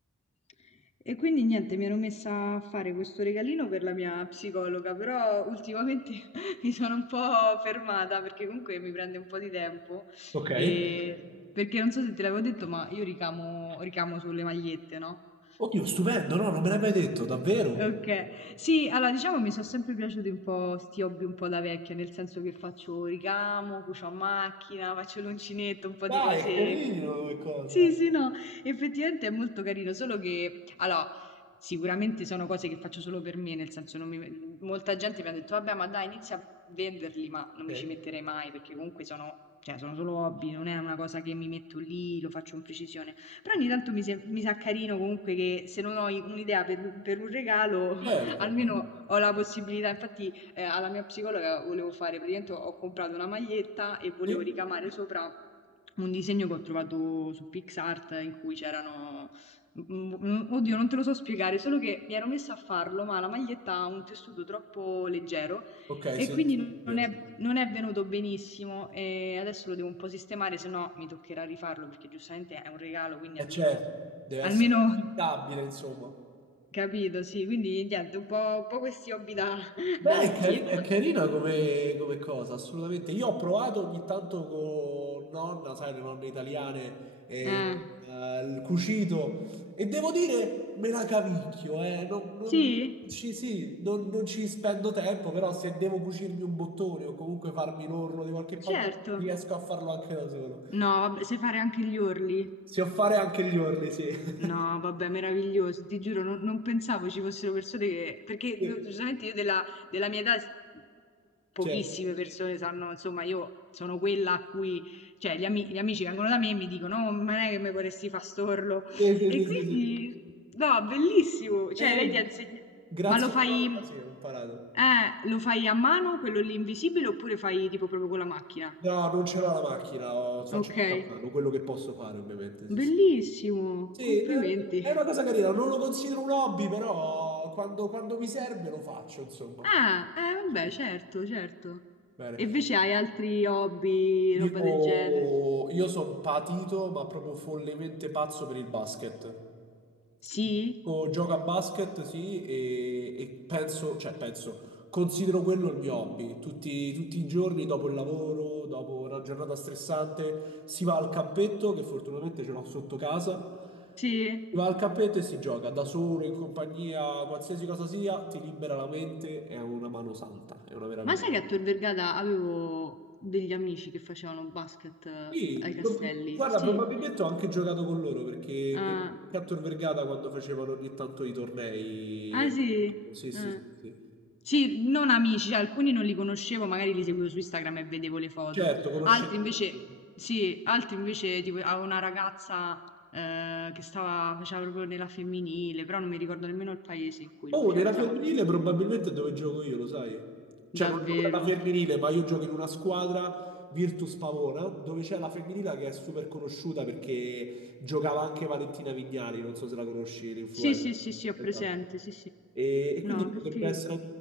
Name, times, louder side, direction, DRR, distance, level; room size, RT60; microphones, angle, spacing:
voice 1, 1.1-11.2 11.6-15.2 17.8-26.8 27.7-31.3 31.6-36.4 36.7-39.4 39.6-55.3 56.0-65.9 66.2-73.8 74.4-75.1 76.7-80.6 87.4-87.8 92.5-92.9 98.6-99.3 100.7-102.5 104.4-110.5 111.6-113.5 113.7-120.1 120.5-122.6 123.1-123.8 124.7-128.7 130.5-131.0 132.7-135.0 139.6-141.8 142.4-145.2 150.2-150.8 164.0-164.5 171.0-173.0 173.2-175.3 175.6-175.7 176.0-176.8 178.7-179.2 182.3-183.0 183.3-183.6 184.5-188.7 189.1-189.8 190.2-192.8 193.1-198.1 200.7-201.5 210.5-212.2 213.0-213.8, left 3 dB, 30° left, 13 dB, 0.6 m, -31 dB
voice 2, 10.3-10.8 15.6-17.8 26.1-27.8 37.7-37.9 48.0-48.5 54.3-54.4 65.9-66.4 66.9-67.0 73.4-73.9 74.3-74.6 75.2-76.1 80.0-87.0 87.3-87.6 88.0-89.4 89.8-92.7 93.1-98.8 99.2-100.6 102.7-104.6 108.6-108.8 111.6-111.8 119.0-119.8 121.8-122.1 122.9-123.1 123.5-123.6 123.9-124.6 128.8-130.6 131.1-132.8 134.0-134.5 134.8-139.7 142.2-142.4 144.4-149.4 150.9-154.6 154.9-163.4 164.5-171.2 175.3-176.1 176.4-178.9 179.3-182.5 183.2-183.6 183.8-184.0 188.5-189.1 197.5-200.3 200.8-201.0 201.3-203.4 203.7-210.8 211.5-211.6 212.6-214.0, right 1 dB, 25° right, 5 dB, 2.1 m, -31 dB
29.0 x 22.5 x 7.7 m, 2.2 s
head